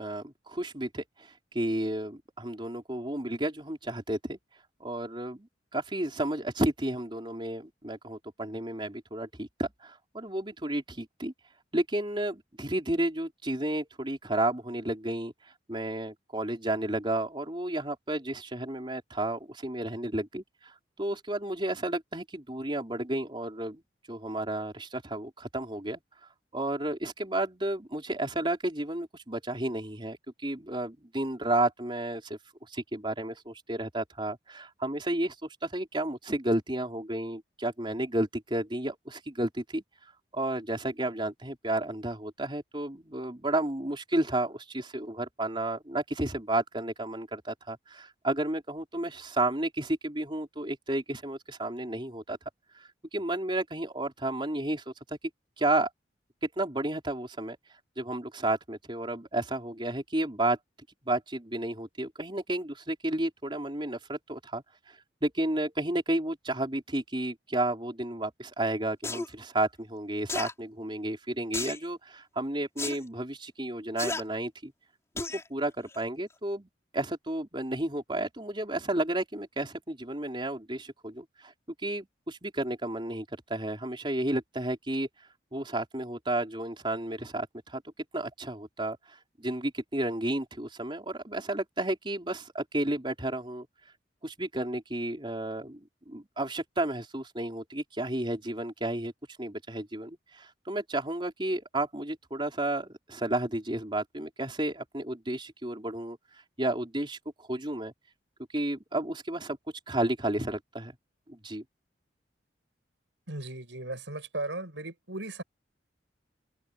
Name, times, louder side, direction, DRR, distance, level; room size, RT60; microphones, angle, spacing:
voice 1, 0.0-4.4 4.8-11.3 11.7-23.8 24.1-52.4 52.7-55.2 55.6-55.9 56.4-60.6 61.1-74.7 75.1-76.7 76.9-81.5 81.8-93.9 94.2-99.1 99.4-107.9 108.5-109.6 109.9-111.0 111.3-111.6, right 1 dB, 25° right, 4.1 m, -32 dB
sound 1, 69.0-69.3 70.3-70.5 71.5-71.8 72.8-73.0 74.0-74.2 75.2-75.4 75.9-76.0, left 2 dB, 15° left, 6.3 m, -33 dB
voice 2, 113.3-115.4, right 2 dB, 80° right, 6.9 m, -36 dB
open air
head